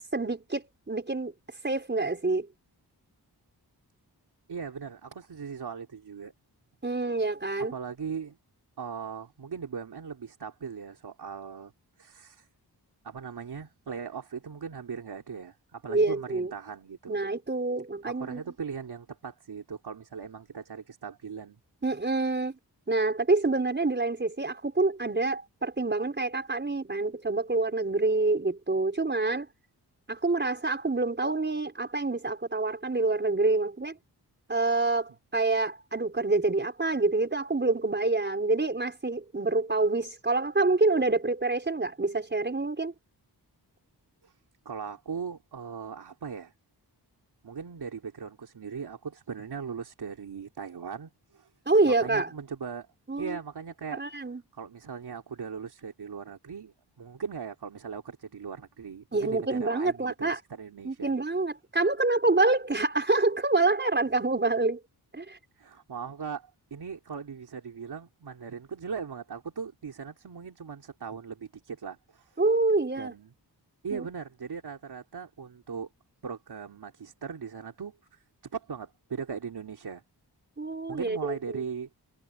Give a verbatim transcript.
sedikit bikin safe nggak sih? Iya benar, aku setuju sih soal itu juga. Hmm, ya kan? Apalagi uh, mungkin di B U M N lebih stabil ya soal apa namanya layoff itu mungkin hampir nggak ada ya. Apalagi Iya sih. pemerintahan gitu. Nah, itu Aku makanya. rasa itu pilihan yang tepat sih itu kalau misalnya emang kita cari kestabilan. Mm-mm. Nah, tapi sebenarnya di lain sisi aku pun ada pertimbangan kayak kakak nih, pengen coba ke luar negeri gitu. Cuman aku merasa aku belum tahu nih apa yang bisa aku tawarkan di luar negeri. Maksudnya eh, kayak aduh kerja jadi apa gitu-gitu aku belum kebayang. Jadi masih berupa wish. Kalau kakak mungkin udah ada preparation nggak? Bisa sharing mungkin? Kalau aku eh, apa ya? Mungkin dari backgroundku sendiri aku tuh sebenarnya lulus dari Taiwan. Oh iya Makanya kak. aku mencoba, Hmm, ya makanya kayak keren. kalau misalnya aku udah lulus dari luar negeri, mungkin nggak ya kalau misalnya aku kerja di luar negeri, Ya mungkin di mungkin negara banget lain lah gitu di kak. sekitar Indonesia. Mungkin banget. Kamu kenapa balik kak? Aku malah heran kamu balik. Maaf kak, ini kalau bisa dibilang Mandarinku jelek banget. Aku tuh di sana tuh mungkin cuma setahun lebih dikit lah. Oh iya. Dan iya Hmm. benar, jadi rata-rata untuk program magister di sana tuh cepat banget, beda kayak di Indonesia. Oh Mungkin iya, iya, mulai iya. dari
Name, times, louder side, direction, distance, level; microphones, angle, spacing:
voice 1, 0.1-1.3 1.6-2.5 6.8-7.7 15.9-16.5 17.1-18.4 21.8-22.6 22.9-29.5 30.1-34.0 34.5-42.9 51.7-52.3 53.1-53.4 54.0-54.4 59.1-60.4 60.8-64.8 65.1-65.4 72.4-73.1 73.9-74.1 80.6-81.6, right 3 dB, 25° right, 5.4 m, -27 dB
voice 2, 4.5-6.3 7.7-8.4 8.8-11.7 12.0-12.5 13.0-17.2 18.0-21.6 44.2-44.3 44.6-46.5 47.4-51.5 51.9-52.9 53.2-54.0 54.5-61.1 65.6-72.4 73.0-73.3 73.8-75.9 76.2-78.2 78.5-80.0 80.9-81.9, right 6 dB, 70° right, 3.4 m, -39 dB
wide cardioid pair, 130°, 41 cm